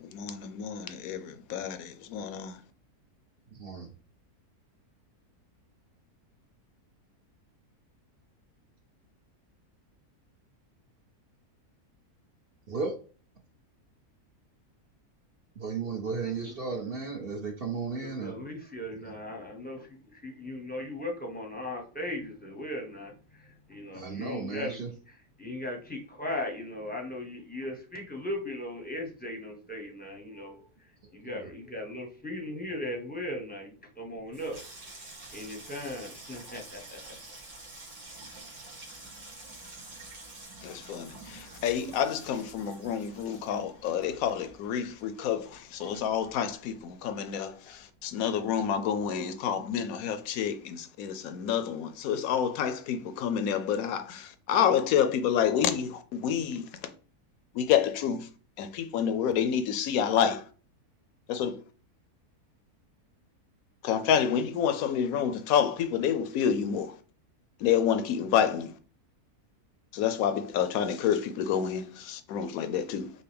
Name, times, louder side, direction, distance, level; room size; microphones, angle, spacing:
voice 1, 0.0-2.6 40.6-56.7 57.5-58.3 58.6-60.4 61.3-61.6 63.8-66.9 67.6-68.7 69.9-73.1, left 8 dB, 75° left, 1.0 m, -28 dB
voice 2, 3.5-3.9 12.7-12.9 15.6-18.4 18.9-19.1 23.9-24.9 31.3-31.5, right 4 dB, 50° right, 0.8 m, -34 dB
voice 3, 18.0-24.8 25.4-34.6 34.9-37.2, left 1 dB, 10° left, 0.7 m, -38 dB
Water tap faucet / Sink (filling or washing), 34.2-47.0 47.3-48.0 48.2-48.6, right 2 dB, 80° right, 2.2 m, -48 dB
5.3 x 2.2 x 3.4 m
omnidirectional pair, 1.6 m